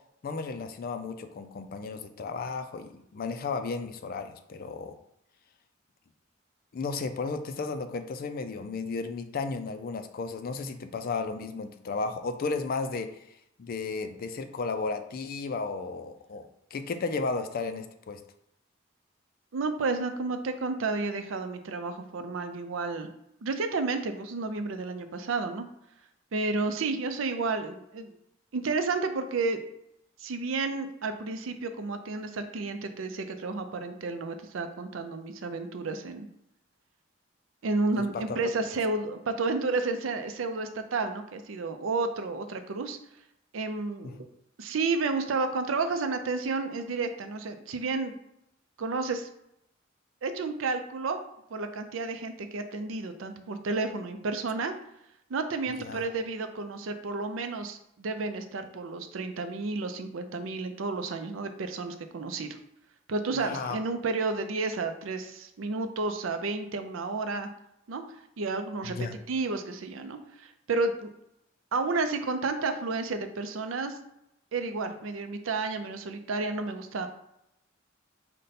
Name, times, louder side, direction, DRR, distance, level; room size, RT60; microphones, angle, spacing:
voice 1, 0.2-5.0 6.7-13.1 13.6-18.2 38.0-38.4 55.7-56.1 63.4-63.8 68.8-69.2, left 4 dB, 50° left, 9 dB, 0.4 m, -34 dB
voice 2, 19.5-23.1 23.4-25.7 26.3-28.1 28.5-29.6 30.2-36.3 37.6-43.0 43.5-44.3 44.6-48.2 48.8-49.3 50.2-51.2 51.5-54.7 55.3-62.6 63.1-67.5 67.9-68.0 68.4-71.1 71.7-74.0 74.5-77.1, right 3 dB, 80° right, 8 dB, 0.5 m, -31 dB
5.1 x 2.2 x 4.1 m, 0.79 s
head